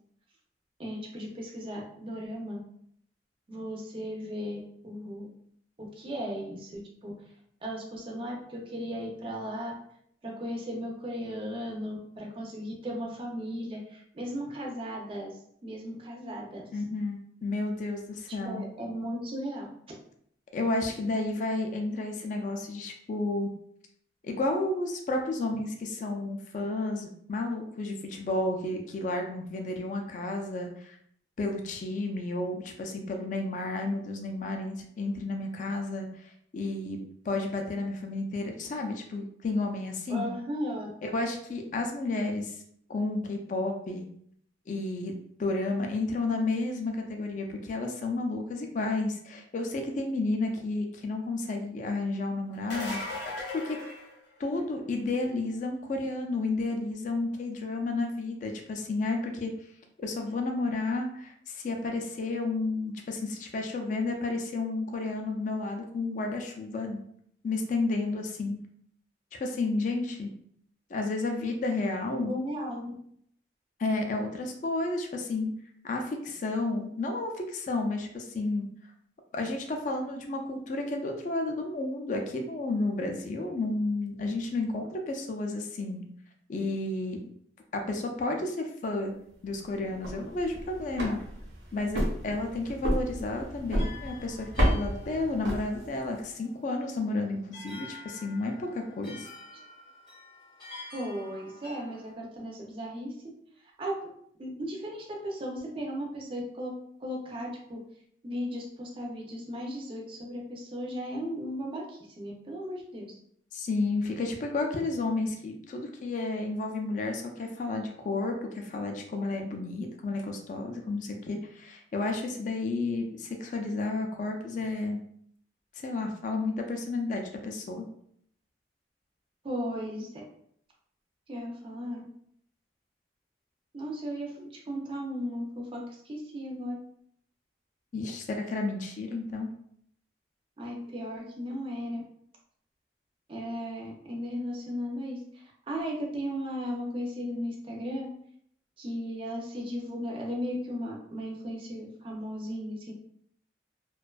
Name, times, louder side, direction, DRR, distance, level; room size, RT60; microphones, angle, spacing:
voice 1, 0.8-2.6 3.5-5.3 5.8-7.1 7.6-9.7 10.2-15.3 15.6-16.6 18.5-19.7 40.1-40.9 72.1-72.9 100.9-103.1 103.8-104.1 104.4-106.7 107.0-107.8 108.2-113.1 129.4-130.1 131.3-132.0 133.7-136.8 140.6-142.0 143.3-145.2 145.7-148.1 148.8-152.9, equal, 30° right, -1 dB, 0.4 m, -36 dB
voice 2, 16.7-18.7 20.5-23.5 24.2-31.0 31.4-36.3 36.5-37.0 37.3-40.3 41.0-42.6 42.9-44.1 44.7-45.1 45.4-53.0 53.3-53.8 54.4-59.5 60.0-67.0 67.4-68.6 69.3-70.3 70.9-72.3 73.8-75.5 75.8-78.7 79.3-86.0 86.5-87.2 87.7-89.1 89.4-91.2 91.7-99.3 113.5-125.0 125.8-127.8 137.9-139.5, left 2 dB, 45° left, 3 dB, 0.3 m, -31 dB
sound 1, 52.5-54.8 60.3-60.4 62.2-62.3, left 2 dB, 75° left, 0.7 m, -37 dB
sound 2, 89.8-96.1, equal, 90° right, 0.8 m, -32 dB
sound 3, 93.7-102.1, left 3 dB, 25° left, 0.7 m, -48 dB
2.5 x 2.2 x 2.2 m, 0.68 s
head